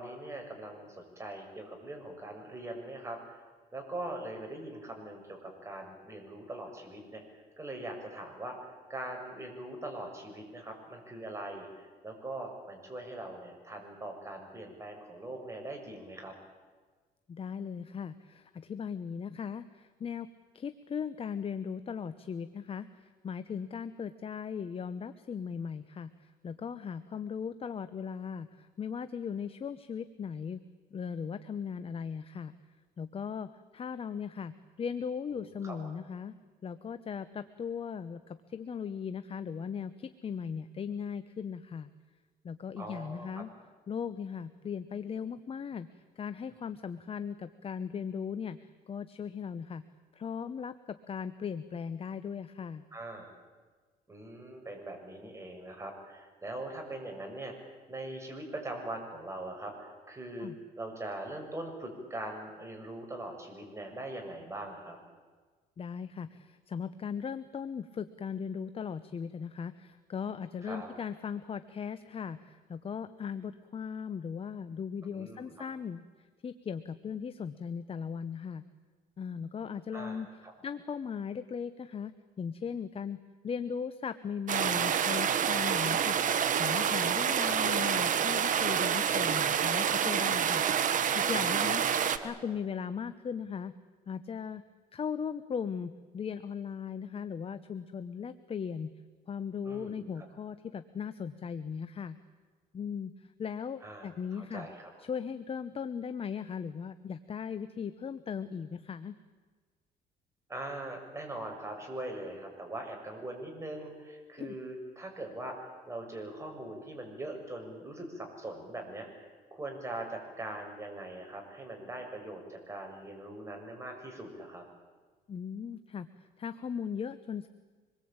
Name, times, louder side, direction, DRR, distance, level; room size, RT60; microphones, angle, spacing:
voice 1, 0.0-3.4 3.7-16.3 35.3-35.8 42.8-43.4 52.9-53.3 54.1-65.0 70.6-70.9 75.1-75.5 79.9-80.5 87.4-87.8 92.2-92.6 99.6-100.2 103.8-104.9 110.5-124.6, right 1 dB, 15° right, 2 dB, 6.8 m, -42 dB
voice 2, 17.3-20.3 20.5-26.1 26.4-30.6 30.9-32.5 33.0-36.3 36.6-41.9 42.4-43.5 43.9-45.9 46.2-48.6 48.9-49.8 50.1-52.8 60.4-60.5 65.8-76.0 76.4-78.6 79.2-80.3 80.6-82.1 82.4-86.2 86.6-90.6 91.1-91.8 92.2-93.7 94.1-94.6 94.9-98.9 99.3-102.2 102.7-103.1 103.4-104.7 105.0-109.1 114.4-114.5 125.3-126.1 126.4-127.5, left 7 dB, 35° left, 12 dB, 1.0 m, -38 dB
sound 1, 84.5-92.2, right 8 dB, 50° right, 1.5 m, -28 dB
26.0 x 21.5 x 8.9 m, 1.4 s
cardioid pair, 110°, 17 cm